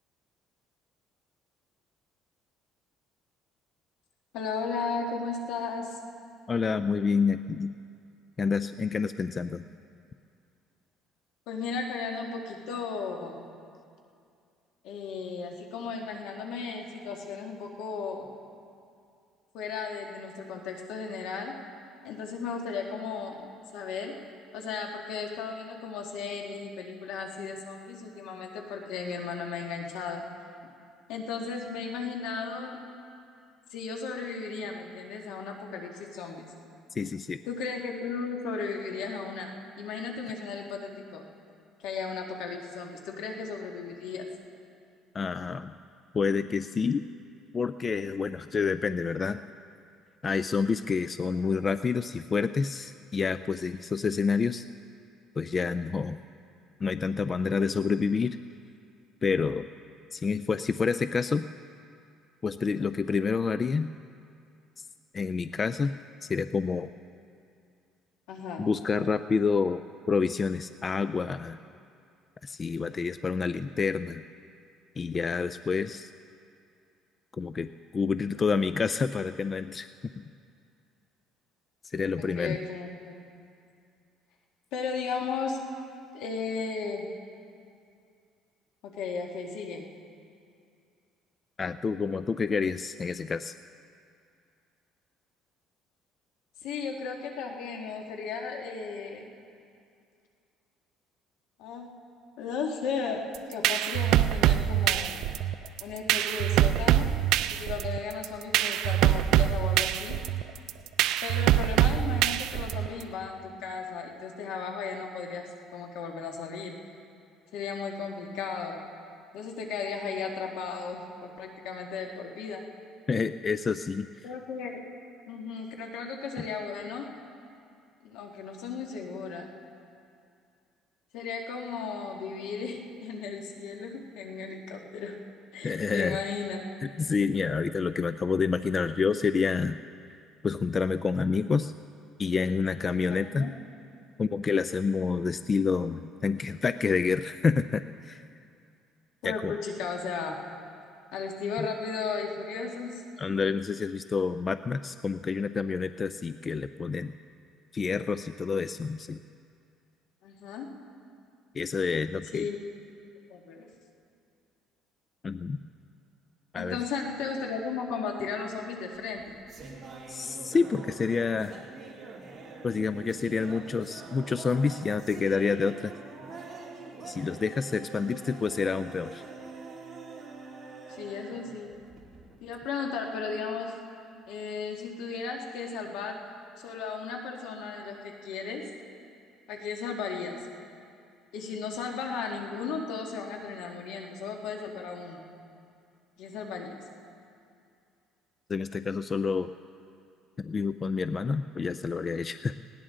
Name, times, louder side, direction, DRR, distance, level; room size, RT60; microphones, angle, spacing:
voice 1, 4.3-6.0 11.5-13.4 14.8-18.3 19.5-21.6 22.0-24.2 24.5-30.3 31.1-32.8 33.7-36.5 37.4-41.2 41.8-44.3 51.4-51.5 68.3-68.7 82.4-83.1 84.7-85.6 86.1-87.1 88.8-89.9 96.6-99.3 101.6-101.9 102.4-105.2 105.8-107.1 107.5-110.2 111.2-116.8 117.5-118.8 119.3-122.6 124.2-124.8 125.3-127.1 128.0-129.5 131.1-135.2 135.5-136.7 143.1-143.5 149.2-150.4 151.1-153.0 160.2-160.7 162.3-162.6 163.3-163.7 166.6-169.4 180.9-181.7 182.4-183.7 184.3-186.2 186.6-188.7 189.5-190.4 191.3-195.2 196.2-196.8, left 5 dB, 80° left, 2 dB, 1.9 m, -35 dB
voice 2, 6.5-7.7 8.4-9.7 36.9-37.4 45.1-45.7 46.1-47.0 47.5-49.4 50.2-54.7 55.4-56.2 56.8-58.4 59.2-59.7 60.1-61.5 62.4-63.9 64.8-64.9 65.1-65.9 66.2-66.9 68.6-69.8 70.1-71.6 72.4-74.2 75.0-76.1 77.4-79.9 80.2-80.3 81.9-82.6 91.6-93.5 123.1-124.1 126.4-126.5 135.6-136.2 137.0-139.8 140.4-141.7 142.2-143.5 144.2-148.2 149.2-149.5 151.6-151.7 153.2-157.1 157.7-159.2 161.5-162.5 165.2-165.6 166.5-166.8 170.1-171.6 172.6-175.9 177.0-179.2 198.5-199.5 200.4-202.5, left 5 dB, 30° left, 11 dB, 0.3 m, -28 dB
sound 1, 103.3-113.0, right 12 dB, 70° right, 0.5 m, -24 dB
sound 2, 168.9-182.4, right 4 dB, 30° right, 2.7 m, -45 dB
19.5 x 17.5 x 3.8 m, 2.4 s
cardioid pair, 125°, 0 cm